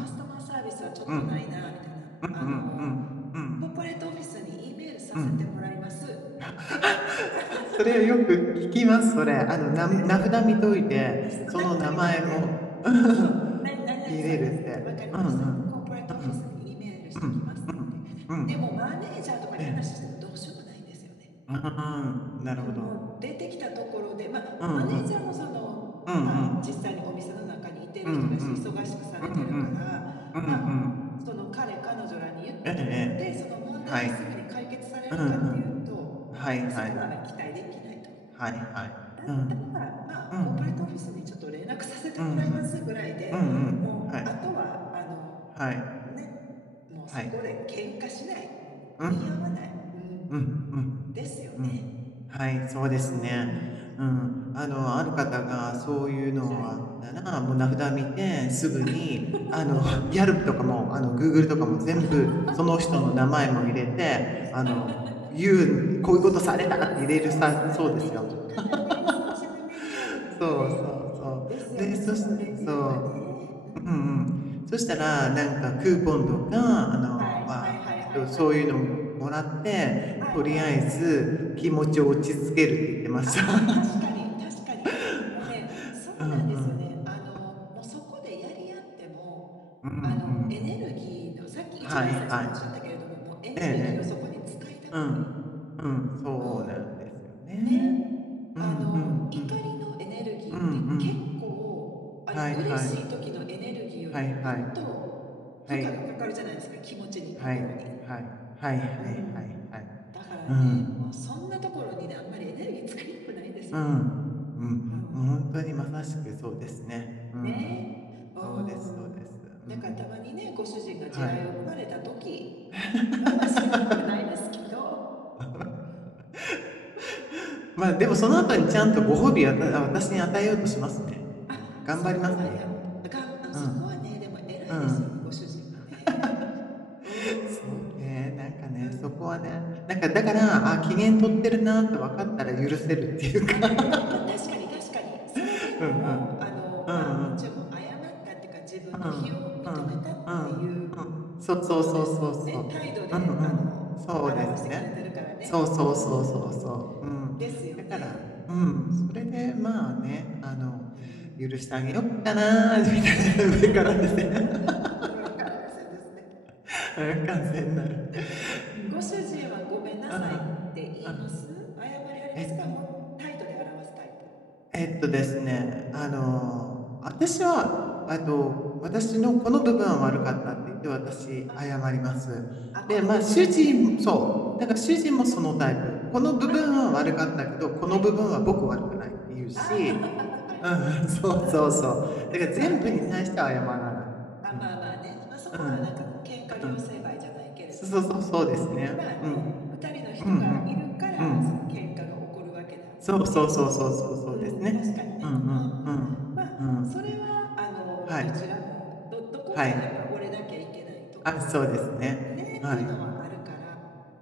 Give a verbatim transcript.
カスタマーサービスはちょっとないなみたいな、あのコーポレートオフィスに E メールさせてもらいます。それよく聞きます、それ。あの、な名札見といて、その名前もそう、な何々入れさんですって。わかりうんました。コーポレートオフィスに E メールしときますって。でもマネージャーとかに話してもどうしようもないんですよね。ああ、なるほど。もう出てきたところで、まあ、マネージャーもその、まあ、実際にお店の中にいてる人だし、忙しくされてるから、まあ、その彼、彼女らに言ったところで、その問題がすぐに解決されるかっていうと、そこまで期待できないと。はいはい。だったら、まあ、コーポレートオフィスにちょっと連絡させてもらいますぐらいで、もう、あとは、あの、ね、もうそこで喧嘩しない、言い合わない、うんですよね。はい、そうですね。うん。あの、ある方がそういうのあったら、もう名札見て、すぐに、あの、ギャルプとかも、あの、Google とかも全部、その人の名前も入れて、あの、言う、こういうことされたって入れるさ、そうですよ。かなりね、そう自分で言うとそうそうそう。で、ですよね、そしそれで言えばね。そう。うんうん。そしたら、なんかクーポンとか、あの、はいはいまあ、はいはいはい。そういうのもらって、はいとりあえはいはい。ず気持ちを落ち着けるって言ってましあ、た。確かに、確かに。もうね、そううんなんですよね。あの、もうそこでやり合っても、うん。うんあの、エネルギーの、さっき一はい番最初におっしゃっはたけれども、もうエい。えネルギーをそこええに使いたえ。うくない。ん。うん、そうなんですよね。ね、うんあの、うん怒りのエネルギーうん。うんって結うん。構、あの、はい嬉はい。しい時のエネルギーよりはいももっはい。と負荷がかはい。かるじゃないですか、気持ちに、はい。心に。はい。はいはいはいうん。はい。だからうね、もうん。そんなところにね、あんまりエネルギー使いたくないんですよ。うん。うん。うん。もう本当にまさしくそうですね。うん。ね、うそうですそうです。ん。うだからたまん。にね、ご主人が地はい。雷を踏まれた時、まあまあしんどくないですけど、まあ、でもその後にちゃんとご褒美をあ私に与えようとしますね。あ、うん、頑張りそこはね、ますね。がんあ、そこはうん。ね、でも偉ういですよね、ごん。主人はね。うそうーん。ね、なんかね、そこはね、なんかだから、あ、機嫌取ってるなって分かったら許せるっていうか。あ、ま、確かに確かに。それでうんうん。も、あの、うんまあ、もちろん謝ったっていうか、自分の非をうん。う認めたっん。うん。ていううん。そうそうことそうそうですもんね。態度そう。うんで、あうん。の、そうで表してくれてすね。るからそうね。そうそうそうそう。うん。ですよだから、ね。うん、それでまあね、あの、うん。許してあげよっかなみたいな上からですね。上から目線ですね。うん、完全なる。ご主人はごめんなさいっあて言あ、います？謝りはりますか？えもう態度で表すタイプ？えっとですね、あの、私は、あと、私のこの部分は悪かったって言って私あ、謝ります。あ、こで、まあ、の部主分。人そう、だから主人もそのタイプ。この部分は悪かったけど、この部分は僕悪くないって言うあ、し、はいはいはい。うん、そうそうそう。だから全部に対しては謝らない。あ、まあまあね、まあ、そこうん。はなんか喧嘩うん。両成敗じゃないけれども、そうそうそうそうですね。まあうん。ね、ふたりのうん人がいるかうん。うら、そのん。喧嘩が起こるわけなんそうそうで、そうそうそうそうですうん、確かね。にね。うんうんうんうん。まあ、うん。うん。それは、あの、どちはい。らも、どどこかははい。やっぱ折れなきゃいけないとこあ、そうですろね。ね、っていうのははい。あるから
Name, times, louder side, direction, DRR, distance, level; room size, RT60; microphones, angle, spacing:
voice 1, 0.0-2.1 2.3-2.9 3.6-6.2 6.7-6.8 7.3-8.2 9.8-10.1 11.4-12.4 13.2-17.6 18.4-21.3 22.6-25.8 26.2-30.6 31.3-36.1 36.7-38.2 39.1-43.4 43.8-45.4 46.0-46.3 46.9-50.3 51.1-51.8 53.0-53.7 56.5-56.7 58.8-58.9 59.3-59.6 61.9-62.6 62.9-63.0 64.6-65.0 65.2-65.3 66.5-67.0 67.2-70.9 71.5-74.4 77.2-78.5 80.2-80.7 81.6-82.1 83.2-84.9 85.3-89.4 90.0-95.3 96.4-96.8 97.5-97.9 98.6-100.6 101.0-101.9 102.3-105.1 105.7-107.8 109.0-109.4 110.1-113.9 114.9-115.2 117.3-117.9 118.3-119.1 119.6-122.4 123.2-124.4 124.6-125.0 127.0-127.2 128.3-128.4 131.5-131.8 132.3-132.7 133.0-136.4 137.0-138.0 138.8-139.1 141.1-141.5 143.5-150.2 150.4-150.9 151.6-153.8 154.3-155.5 155.9-156.7 157.4-158.2 158.8-159.3 160.9-161.6 163.1-163.9 164.2-164.8 165.0-166.2 168.1-168.4 168.9-170.4 170.7-172.9 173.2-174.1 181.5-181.7 182.7-184.1 184.4-184.6 186.5-187.0 187.8-188.3 189.5-190.9 191.4-192.0 192.3-193.3 194.4-198.2 198.9-199.4 199.8-203.0 203.3-203.5 204.2-206.0 206.3-206.6 206.9-211.6 212.2-213.8, right 2 dB, 65° right, 1 dB, 3.6 m, -36 dB
voice 2, 2.4-3.0 3.3-3.6 5.1-5.3 6.4-7.3 7.8-8.4 8.7-11.2 11.5-12.5 12.8-13.3 14.1-14.8 15.1-15.6 16.2-16.3 17.1-17.3 18.3-18.5 19.6-19.7 21.5-22.9 24.6-25.0 26.1-26.5 28.0-28.6 29.3-29.7 30.3-30.9 32.6-33.1 33.9-34.1 35.1-35.6 36.3-36.9 38.4-38.9 39.3-39.6 40.3-40.7 42.2-42.6 43.3-43.7 44.1-44.2 45.6-45.8 47.1-47.3 49.0-49.2 50.3-50.4 50.7-50.9 51.6-51.8 52.3-53.5 54.0-54.3 54.5-59.2 59.5-62.3 62.6-64.2 64.5-64.9 65.3-68.2 68.7-68.8 69.1-69.2 69.7-71.4 71.8-72.2 72.7-73.0 73.8-74.3 74.7-77.7 78.1-78.9 79.2-79.9 80.3-81.3 81.6-82.8 83.0-83.8 84.8-86.8 89.8-90.5 91.8-92.5 93.6-93.9 94.9-95.2 95.8-96.8 97.4-98.0 98.6-99.5 100.5-101.2 102.3-102.9 104.1-104.6 105.7-105.9 107.4-107.6 108.1-108.3 108.6-109.4 109.7-109.8 110.5-110.8 113.7-114.1 114.6-114.8 115.1-117.0 117.3-117.7 118.4-119.1 119.6-119.9 121.1-121.3 122.7-123.3 123.7-123.8 125.5-125.6 126.3-126.6 127.0-131.2 131.5-132.5 133.5-133.8 134.7-135.0 136.1-136.3 137.0-137.3 137.6-138.9 139.2-139.6 139.9-143.7 145.4-146.2 146.9-147.4 149.0-149.3 149.7-150.0 150.3-150.6 151.0-151.1 151.4-152.6 153.1-153.6 154.1-154.8 155.5-157.3 157.9-158.2 158.5-160.8 161.4-164.4 166.7-169.2 170.1-170.4 171.0-171.2 172.4-172.5 174.7-176.7 177.0-177.7 178.1-178.5 178.8-182.4 182.9-184.2 184.6-189.9 190.6-194.0 194.5-194.6 195.5-195.8 196.6-196.8 197.8-199.4 200.2-200.6 201.2-201.4 203.1-204.7 205.2-206.2 206.6-206.9 208.1-208.2 209.6-209.7 211.2-212.2 212.6-212.9, equal, ahead, 0 dB, 2.4 m, -25 dB
23.5 x 23.0 x 9.2 m, 2.7 s
head